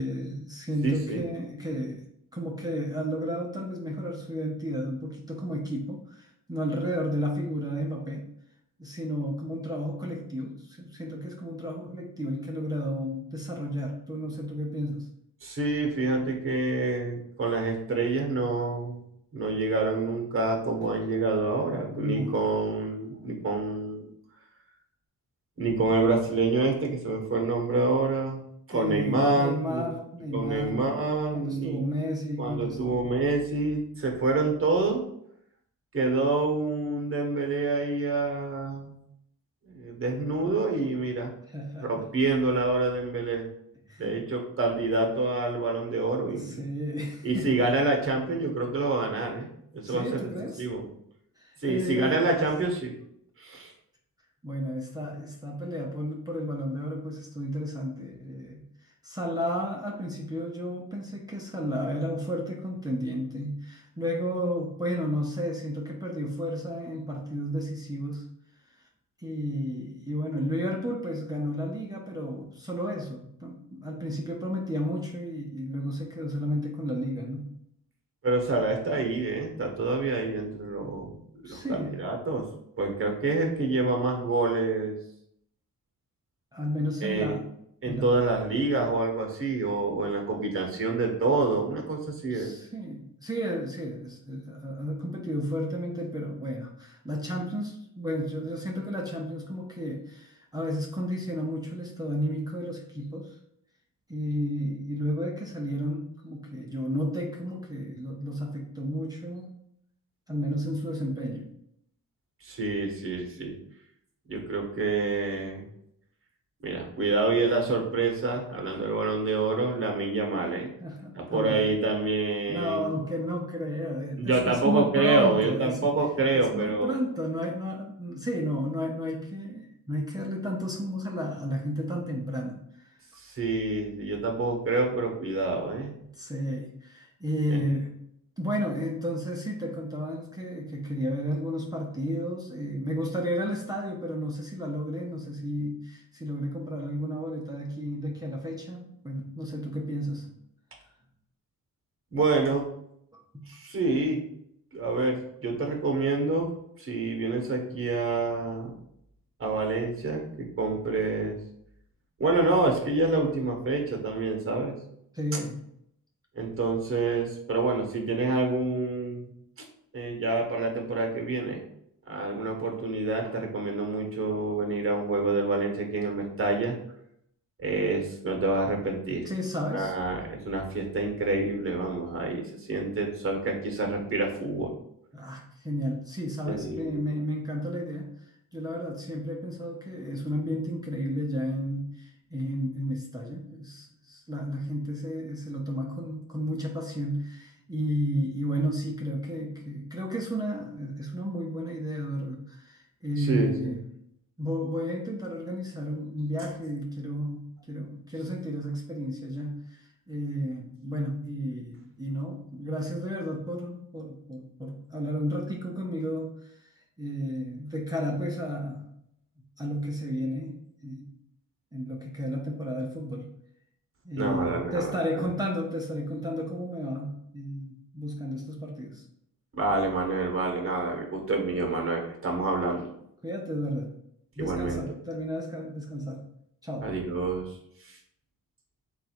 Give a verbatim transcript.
Sí, Siento sí. que, que como que han logrado tal vez mejorar su identidad un poquito como equipo, no alrededor de la figura de Mbappé, sino como un trabajo colectivo. Si- Siento que es como un trabajo colectivo el que ha logrado desarrollar. Tú no sé, ¿tú qué piensas? Sí, fíjate que con las estrellas no, no llegaron nunca como han llegado ahora, ni No. con, ni con, ni con el brasileño este, que se me fue el nombre ahora, con Eh, Neymar, ni Neymar, con Neymar, Neymar, cuando estuvo ni Messi, cuando cuando estuvo estuvo... Messi, se fueron todos, quedó un Dembélé ahí a- eh, desnudo y mira, rompiendo la hora de Dembélé. De hecho, candidato al Balón de Oro y, Sí. y si gana la Champions, yo creo que lo va a ganar, ¿eh? Eso va a ¿Sí? ser ¿Tú crees? decisivo. Sí, si gana la Eh, Champions, sí. Bueno, esta, esta pelea por, por el Balón de Oro pues estuvo interesante. Eh, Salah, al principio yo pensé que Salah era un fuerte contendiente. Luego, bueno, no sé, siento que perdió fuerza en partidos decisivos. Y, y bueno, el Liverpool pues ganó la liga, pero solo eso, ¿no? Al principio prometía mucho y, y luego se quedó solamente con la liga, ¿no? Pero Salah está ahí, ¿eh? Está todavía ahí entre los, los Sí, candidatos. Pues creo que es el que lleva más goles al menos en en, la, en en la todas las ligas o algo así, o, o en la combinación de todo, una cosa así es. Sí, sí, eh, sí, es- es- ha, ha competido fuertemente, pero bueno, la Champions, bueno, yo, yo siento que la Champions como que a veces condiciona mucho el estado anímico de los equipos y, y luego de que salieron, como que yo noté como que lo- los afectó mucho, al menos en su desempeño. Sí, sí, sí. Yo creo que, mira, cuidado y es la sorpresa, hablando del Balón de Oro, Lamine Yamal, ¿eh? Está por ahí También. No, también. aunque no creo, eh, Yo es, es muy tampoco creo, yo pronto, es, tampoco es creo, muy pero pronto, no hay, no, sí, no, no hay, no hay que, no hay que darle tantos humos a la, a la gente tan temprano. sí, sí, yo tampoco creo, pero cuidado, ¿eh? Sí. Eh, bueno, entonces sí, te contaba que, que quería ver algunos partidos. Eh, me gustaría ir al estadio, pero no sé si la logre, no sé si, si logré comprar alguna boleta de aquí, de aquí a la fecha. Bueno, no sé, ¿tú qué piensas? Bueno, sí, a ver, yo te recomiendo, si vienes aquí a, a Valencia, que compres. Bueno, no, es que ya es la última fecha también, ¿sabes? Sí. Entonces, pero bueno, si tienes algún, eh, ya para la temporada que viene, alguna oportunidad, te recomiendo mucho venir a un juego del Valencia aquí en el Mestalla. Es, no te vas a arrepentir. Sí, ¿sabes? Una- es una fiesta increíble, vamos, ahí se siente, tú sabes que aquí se respira fútbol. Ah, genial. Sí, sabes, me, Sí, me, me encanta la idea. Yo la verdad siempre he pensado que es un ambiente increíble allá en, en, en Mestalla. Es, es- la, la gente se, se lo toma con, con mucha pasión. Y, y bueno, sí, creo que, que- creo que es una, es una muy buena idea, Eduardo. sí, sí. Eh, vo- voy a intentar organizar un, un viaje. Quiero, quiero, quiero sentir esa experiencia allá. Eh, bueno, y, y no, gracias de verdad por, por, por, por hablar un ratico conmigo eh, de cara pues a, a lo que se viene eh, en lo que queda de la temporada del fútbol. Nada, Eh, te nada. estaré contando, te estaré contando cómo me va eh, buscando estos partidos. Vale, Manuel, vale, nada, el gusto es mío, Manuel. Estamos hablando. Cuídate, Eduardo. Descansa, Igualmente. termina de desca- descansar. Chao. Adiós.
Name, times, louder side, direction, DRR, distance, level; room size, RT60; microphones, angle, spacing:
voice 1, 0.0-2.0 2.3-8.3 8.8-15.1 21.8-22.3 28.7-31.1 31.3-33.1 41.5-42.1 43.9-44.2 46.3-47.5 49.8-50.6 51.4-52.2 54.4-58.7 59.0-68.3 69.2-77.5 81.4-82.0 86.5-87.4 87.9-88.1 92.3-103.3 104.1-109.5 110.3-111.5 120.8-121.7 122.5-125.9 126.3-132.9 136.2-137.9 138.4-150.4 153.1-153.2 165.1-165.6 179.3-179.9 185.1-188.1 188.5-203.8 204.4-216.7 217.0-218.9 219.6-221.1 221.7-223.3 224.0-229.0 233.2-233.9 234.4-236.2 236.6-236.9, equal, 10° right, -2 dB, 0.6 m, -32 dB
voice 2, 0.8-1.3 15.4-19.0 19.3-24.1 25.6-28.4 28.7-29.9 30.3-31.8 32.4-35.0 35.9-38.9 39.6-41.3 41.9-43.5 44.0-46.6 47.2-49.5 49.7-50.3 50.6-50.9 51.6-52.9 53.4-53.7 78.2-81.1 81.5-82.4 82.8-85.0 87.0-87.4 87.8-92.5 112.4-113.5 114.3-115.7 116.6-120.7 121.2-122.9 124.2-127.0 133.2-135.9 137.5-137.6 152.1-152.6 153.5-154.2 154.7-156.5 156.8-158.8 159.4-161.4 162.2-164.7 166.4-169.3 169.9-171.6 172.1-176.8 177.6-179.3 179.7-184.7 186.5-187.0 203.2-203.7 224.2-225.3 229.5-232.9 234.4-234.8 236.8-237.5 237.8-238.0, right 3 dB, 40° right, 2 dB, 1.0 m, -27 dB
3.8 x 2.4 x 4.3 m, 0.73 s
wide cardioid pair, 115°, 35 cm